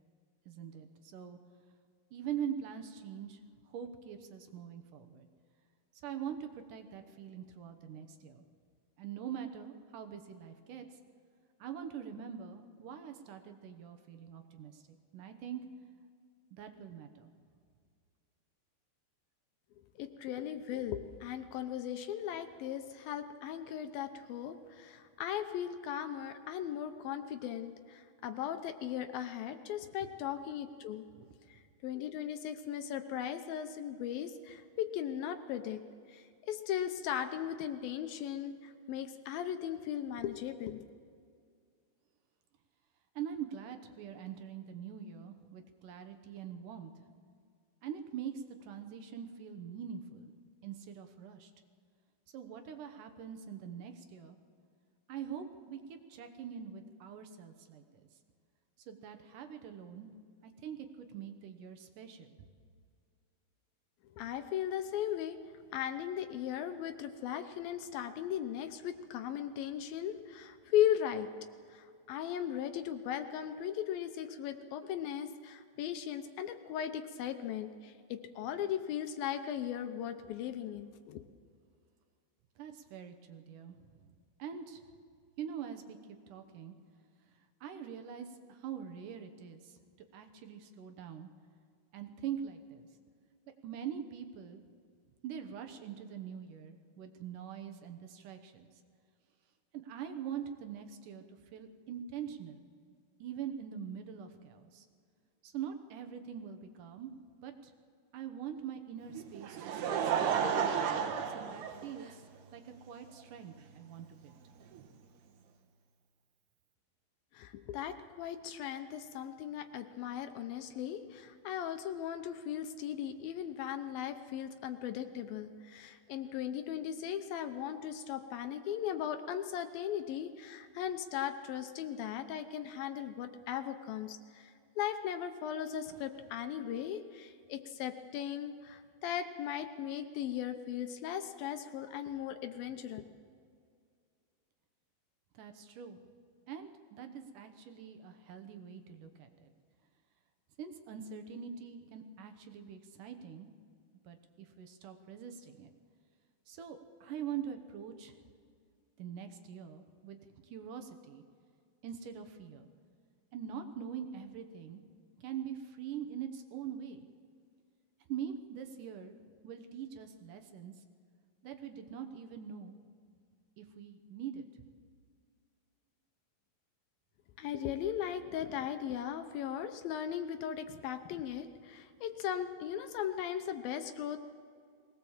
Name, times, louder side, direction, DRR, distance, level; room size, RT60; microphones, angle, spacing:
voice 1, 0.5-1.4 2.1-5.3 6.0-8.4 9.0-10.9 11.6-15.6 16.5-17.3 31.1-31.3 43.2-46.9 47.8-50.3 50.6-51.5 52.3-54.4 55.1-58.1 58.9-60.1 60.4-62.3 82.6-84.1 84.4-84.8 85.4-86.7 87.6-89.8 90.1-91.3 91.9-92.9 93.6-94.6 95.2-98.7 99.7-102.6 103.2-104.9 105.4-107.1 107.4-107.7 108.1-110.5 111.3-112.2 112.5-114.4 135.9-136.0 145.3-146.0 146.5-149.5 150.6-153.5 154.1-155.7 156.5-158.1 159.0-160.2 160.4-161.2 161.8-162.7 163.3-164.8 165.2-167.1 168.1-169.2 169.4-170.7 171.4-172.8 173.6-174.5, right 8 dB, 70° right, 6 dB, 2.3 m, -43 dB
voice 2, 20.0-31.0 31.5-35.8 36.1-40.8 64.2-65.4 65.7-71.3 71.7-81.2 117.3-134.5 134.8-143.0 177.4-184.2, left 10 dB, 75° left, 8 dB, 2.5 m, -37 dB
Laughter, 109.1-112.4 113.2-113.3 114.8-114.9, right 7 dB, 85° right, 3.3 m, -32 dB
21.5 x 18.0 x 7.2 m, 2.2 s
omnidirectional pair, 4.4 m